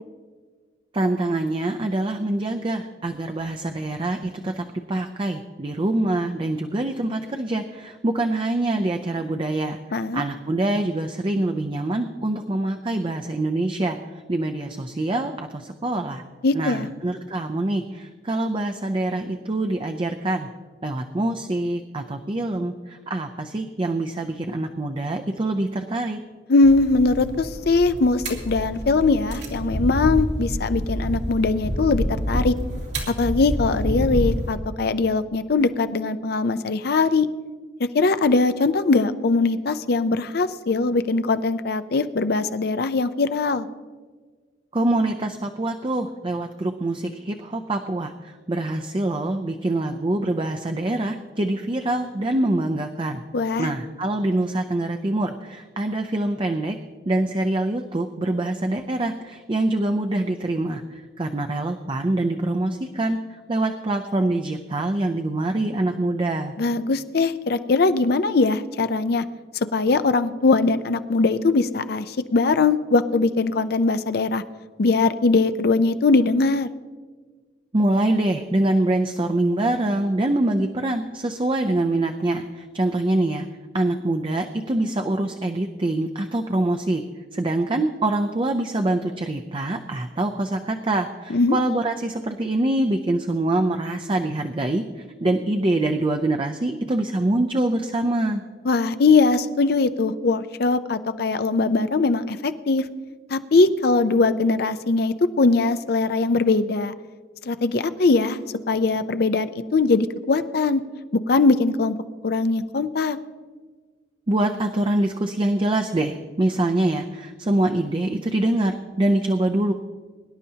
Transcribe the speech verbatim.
Tantangannya adalah menjaga agar bahasa daerah itu tetap dipakai di rumah dan juga di tempat kerja, bukan hanya di acara budaya. Nah, Anak muda juga sering lebih nyaman untuk memakai bahasa Indonesia di media sosial atau sekolah. gitu ya. Nah, menurut kamu nih, kalau bahasa daerah itu diajarkan lewat musik atau film, apa sih yang bisa bikin anak muda itu lebih tertarik? Hmm, menurutku sih musik dan film ya yang memang bisa bikin anak mudanya itu lebih tertarik. Apalagi kalau lirik atau kayak dialognya itu dekat dengan pengalaman sehari-hari. Kira-kira ada contoh nggak komunitas yang berhasil bikin konten kreatif berbahasa daerah yang viral? Komunitas Papua tuh lewat grup musik hip hop Papua berhasil loh bikin lagu berbahasa daerah jadi viral dan membanggakan. Wah, Nah, kalau di Nusa Tenggara Timur ada film pendek dan serial YouTube berbahasa daerah yang juga mudah diterima karena relevan dan dipromosikan lewat platform digital yang digemari anak muda. bagus deh. Kira-kira gimana ya caranya supaya orang tua dan anak muda itu bisa asyik bareng waktu bikin konten bahasa daerah, biar ide keduanya itu didengar. Mulai deh dengan brainstorming bareng dan membagi peran sesuai dengan minatnya. Contohnya nih ya, anak muda itu bisa urus editing atau promosi, sedangkan orang tua bisa bantu cerita atau kosakata. Mhm. Kolaborasi seperti ini bikin semua merasa dihargai dan ide dari dua generasi itu bisa muncul bersama. Wah, iya, setuju itu. Workshop atau kayak lomba bareng memang efektif. Tapi kalau dua generasinya itu punya selera yang berbeda, strategi apa ya supaya perbedaan itu jadi kekuatan, bukan bikin kelompok kurangnya kompak? Buat aturan diskusi yang jelas deh, misalnya ya, semua ide itu didengar dan dicoba dulu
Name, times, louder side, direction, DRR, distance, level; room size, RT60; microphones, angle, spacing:
voice 1, 0.9-16.2 16.5-20.5 20.8-26.2 44.7-53.2 53.6-56.8 57.1-66.6 77.7-83.5 83.7-87.0 87.3-98.4 114.3-119.7, right 1 dB, 30° right, 5 dB, 0.5 m, -25 dB
voice 2, 9.9-10.2 16.4-16.9 26.5-32.6 33.1-37.3 37.8-43.7 53.3-53.7 66.6-69.2 69.7-74.4 74.8-76.7 91.3-91.6 98.7-102.8 103.3-106.9 107.5-108.4 108.7-110.8 111.1-112.0 112.2-113.2, left 3 dB, 60° left, 11 dB, 0.5 m, -21 dB
sound 1, 26.6-34.5, equal, 85° right, 2.6 m, -28 dB
23.0 x 10.5 x 2.8 m, 1.5 s
head